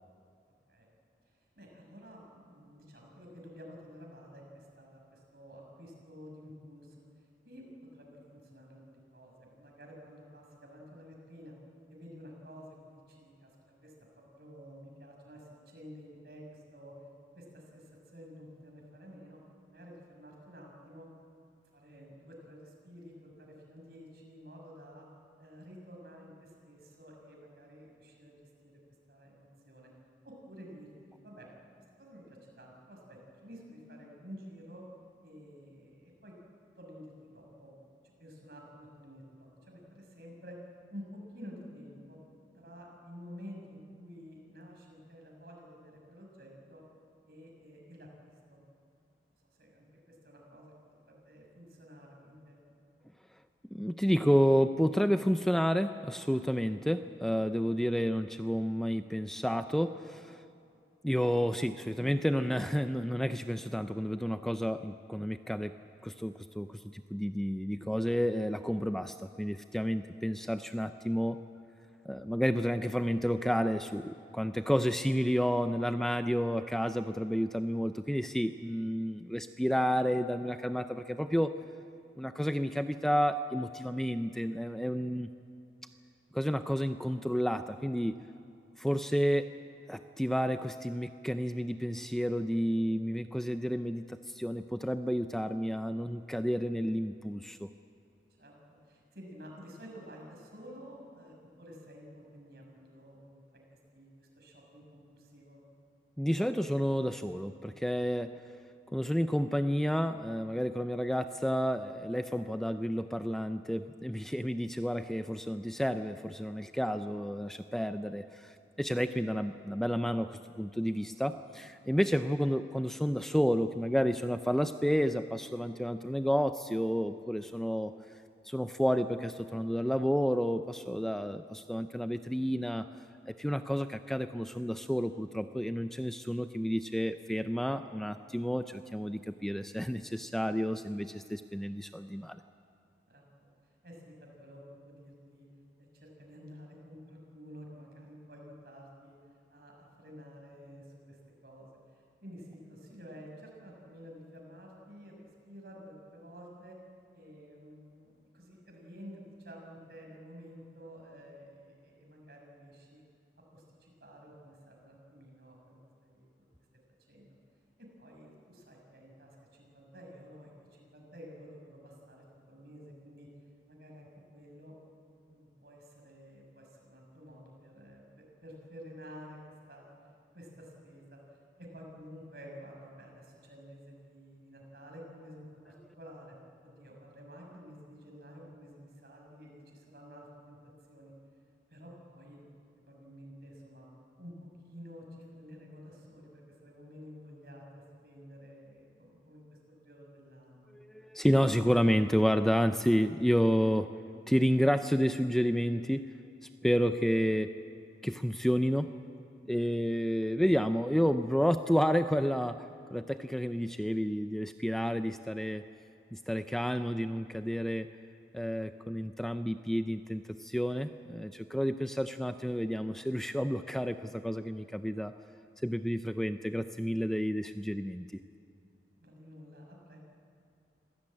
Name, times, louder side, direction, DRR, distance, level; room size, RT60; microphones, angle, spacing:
voice 1, 1.5-7.0 7.4-7.7 7.9-11.6 11.9-16.9 17.3-19.4 19.7-21.1 21.7-25.1 25.4-28.8 29.1-29.9 30.2-31.5 32.0-34.8 35.2-36.4 36.7-37.7 38.0-40.6 40.9-41.0 41.3-42.2 42.5-46.8 47.3-48.1 48.5-48.6 49.6-50.7 51.0-52.6 98.4-103.4 103.7-105.6 143.1-143.5 143.8-145.5 145.8-149.2 149.5-151.2 151.4-156.7 157.1-163.0 163.5-166.5 167.1-167.4 167.8-173.3 173.7-174.8 175.3-179.9 180.3-181.2 181.6-186.4 186.6-190.6 190.9-191.1 191.7-192.4 192.7-193.9 194.2-194.3 194.6-199.4 199.8-200.7 229.0-230.0, equal, 60° right, 0 dB, 6.1 m, -51 dB
voice 2, 53.7-60.4 61.0-65.7 66.0-71.4 72.0-81.5 82.2-85.3 86.3-88.2 88.8-89.5 89.9-97.7 106.2-108.4 108.9-127.9 128.4-132.9 133.3-142.4 200.7-203.9 204.3-206.1 206.4-207.5 208.0-208.9 209.5-212.6 212.9-215.6 216.1-217.9 218.3-225.1 225.6-228.1, equal, ahead, 8 dB, 0.5 m, -30 dB
26.0 x 17.0 x 8.8 m, 2.6 s
head